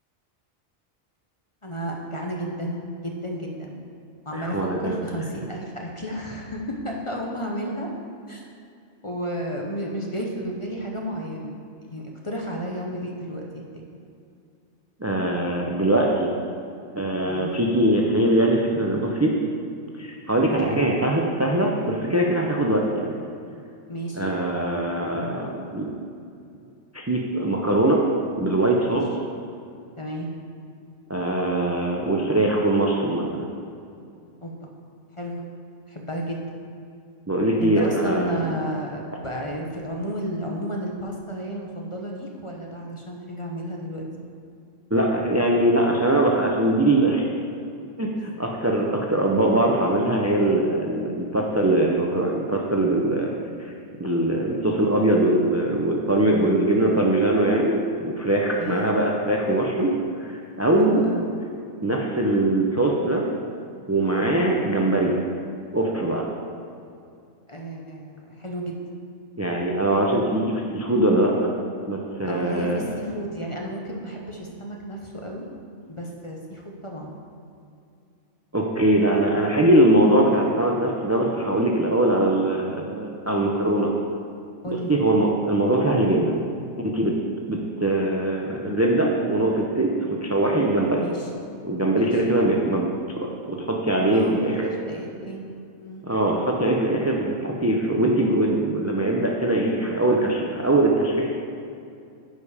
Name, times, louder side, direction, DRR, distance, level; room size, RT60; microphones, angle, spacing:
voice 1, 1.6-3.8 4.2-7.9 8.3-8.4 9.0-11.5 11.8-13.8 17.2-17.6 20.5-20.7 23.9-24.2 28.8-29.0 30.0-30.3 34.4-34.7 35.1-35.4 35.9-36.4 37.6-44.1 56.3-56.6 58.6-58.9 60.8-61.3 64.0-64.3 67.5-68.8 72.3-75.5 75.9-77.1 84.6-85.0 90.9-91.3 91.9-92.1 94.1-95.5 95.8-96.0, equal, 30° left, 0 dB, 0.7 m, -32 dB
voice 2, 4.3-5.0 15.0-16.3 17.0-19.4 19.9-23.1 24.2-25.9 26.9-28.0 28.4-29.1 31.1-33.5 37.3-38.3 44.9-47.3 48.0-53.3 53.6-53.7 54.0-61.0 61.8-63.3 63.9-65.1 65.7-66.3 69.4-71.5 71.9-72.8 78.5-83.9 84.9-86.4 86.8-87.2 87.5-91.0 91.6-92.9 93.5-94.7 96.0-101.3, right 1 dB, 25° right, -1 dB, 0.3 m, -22 dB
10.0 x 5.1 x 4.9 m, 2.5 s
omnidirectional pair, 1.4 m